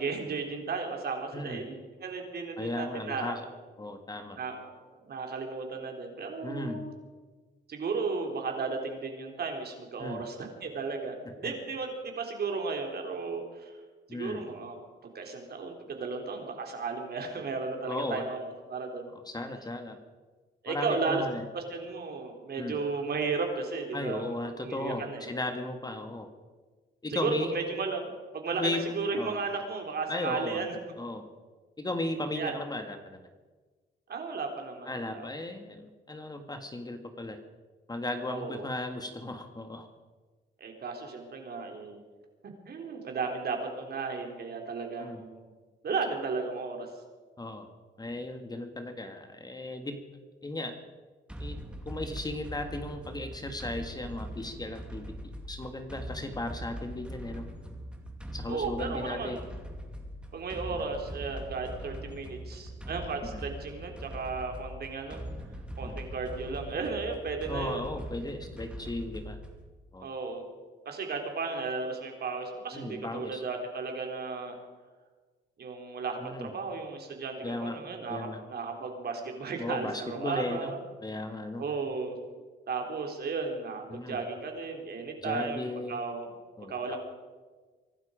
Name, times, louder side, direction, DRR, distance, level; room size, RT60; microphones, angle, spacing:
voice 1, 0.0-3.3 4.4-4.8 5.0-6.9 7.7-13.8 14.1-14.8 15.1-18.4 18.7-19.1 20.6-21.2 21.5-25.3 27.1-30.8 32.4-32.5 34.1-35.3 38.3-38.6 40.6-42.0 42.4-45.5 45.8-46.9 58.5-59.5 60.3-65.2 65.8-68.0 70.0-70.5 70.9-74.5 75.6-80.8 81.6-82.2 82.7-86.3 86.7-87.0, right 4 dB, 55° right, 2 dB, 3.6 m, -34 dB
voice 2, 1.3-1.6 2.6-3.5 3.8-4.4 6.4-6.8 10.0-10.2 11.2-11.5 14.1-14.4 17.9-18.3 19.2-20.0 20.7-21.4 22.6-22.8 23.9-26.3 27.0-27.5 28.6-29.3 30.1-30.6 31.0-31.3 31.8-33.2 34.8-37.4 37.9-39.9 45.0-45.2 47.4-47.7 48.0-50.0 50.4-50.8 51.4-51.6 51.8-55.1 55.5-57.5 58.3-59.4 63.3-63.4 65.8-66.0 67.5-69.4 69.9-70.1 72.7-73.4 76.2-76.5 77.4-77.8 78.1-78.4 79.6-80.7 81.0-81.6 83.9-84.2 85.2-85.9 86.6-87.0, left 2 dB, 20° left, 6 dB, 1.7 m, -36 dB
sound 1, 51.3-69.7, equal, 5° right, 2.4 m, -41 dB
23.5 x 12.0 x 5.1 m, 1.3 s
cardioid pair, 90°, 20 cm